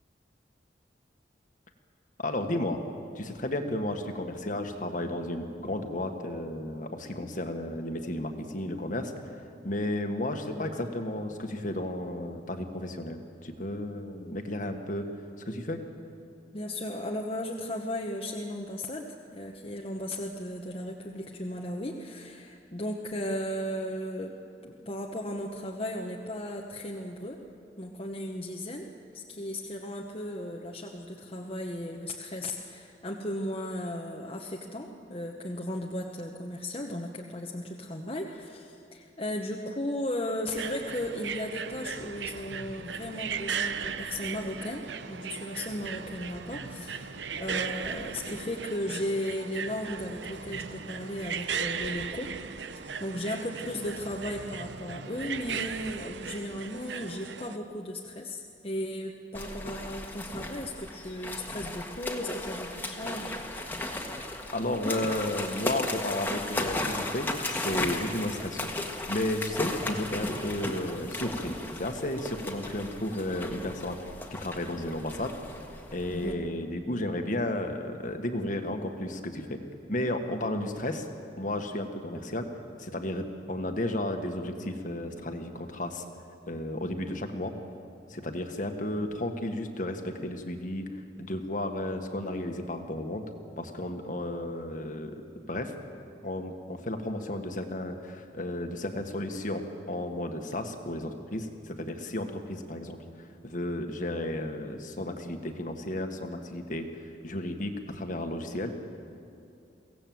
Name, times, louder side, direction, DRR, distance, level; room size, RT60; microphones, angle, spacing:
voice 1, 2.2-2.8 3.1-9.1 9.6-15.1 15.4-15.8 64.5-68.7 69.1-74.0 74.3-75.3 75.9-79.6 79.9-81.1 81.4-82.5 82.8-86.0 86.5-87.5 88.1-90.9 91.2-93.3 93.6-95.1 95.5-95.7 96.2-103.0 103.4-106.9 107.2-108.8, left 1 dB, 45° left, 5 dB, 1.6 m, -33 dB
voice 2, 16.5-19.0 19.3-24.3 24.6-27.4 27.8-28.9 29.1-52.3 53.0-63.4 76.1-76.4, left 1 dB, 30° left, 0 dB, 1.1 m, -36 dB
sound 1, 40.5-57.6, right 6 dB, 85° right, 0.8 m, -37 dB
sound 2, 59.3-76.3, left 1 dB, 10° left, 1.6 m, -36 dB
23.5 x 17.0 x 7.8 m, 2.5 s
head